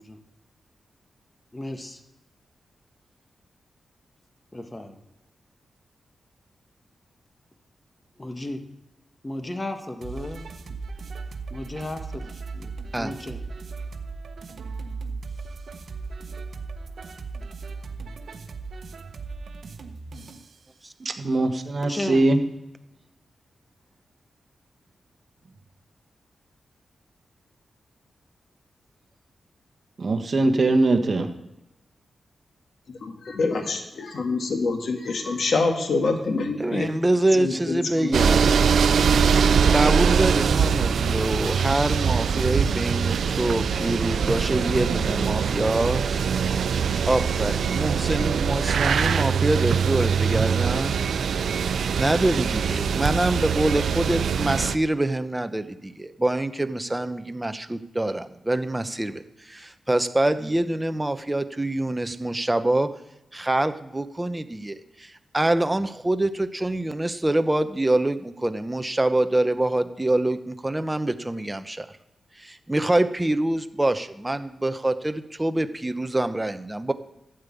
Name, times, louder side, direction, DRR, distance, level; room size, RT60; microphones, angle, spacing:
voice 1, 1.5-2.0 4.5-5.0 8.2-8.6 9.2-10.8 11.5-13.4 21.8-22.3, left 1 dB, 25° left, 6 dB, 1.6 m, -34 dB
sound 1, 10.0-20.6, right 4 dB, 65° right, 1.2 m, -37 dB
voice 2, 21.0-22.4 30.0-31.3, right 2 dB, 50° right, 5 dB, 1.3 m, -21 dB
voice 3, 33.0-36.9 37.4-38.1, left 3 dB, 70° left, 4 dB, 1.9 m, -26 dB
voice 4, 36.6-38.5 39.4-46.2 47.1-51.0 51.9-62.9 63.3-71.9 72.4-76.9, right 1 dB, 15° right, 10 dB, 0.9 m, -25 dB
sound 2, 38.1-54.8, right 6 dB, 85° right, 0.5 m, -22 dB
12.5 x 5.3 x 8.4 m, 0.95 s
cardioid pair, 80°, 0 cm